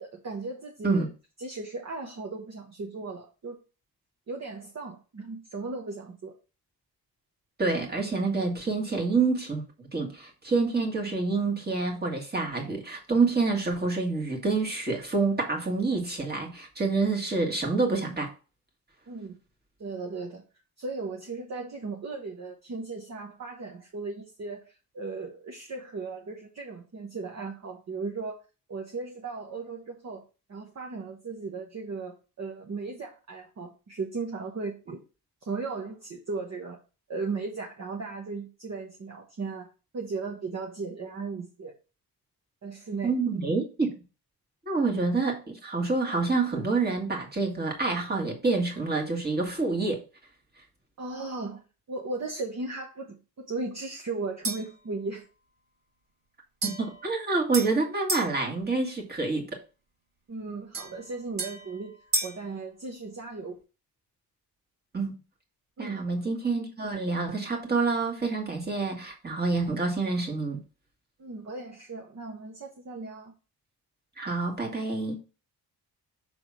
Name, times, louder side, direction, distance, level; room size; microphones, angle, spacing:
voice 1, 0.0-1.1 1.4-3.6 4.3-6.3 19.1-19.4 19.8-20.4 20.8-28.4 28.7-30.2 30.5-35.0 35.4-36.8 37.1-39.7 39.9-41.7 42.6-43.1 51.0-55.2 60.3-61.9 62.2-63.6 65.8-66.0 71.2-73.3, right 3 dB, 40° right, 1.1 m, -36 dB
voice 2, 7.6-9.6 9.9-18.3 43.0-43.9 44.7-50.0 56.6-59.5 64.9-65.2 65.8-70.6 74.2-75.2, right 3 dB, 25° right, 1.9 m, -27 dB
sound 1, 54.4-54.8 56.6-58.3 60.7-62.5, right 1 dB, 60° right, 2.8 m, -33 dB
6.2 x 3.6 x 5.7 m
wide cardioid pair, 135°, 40 cm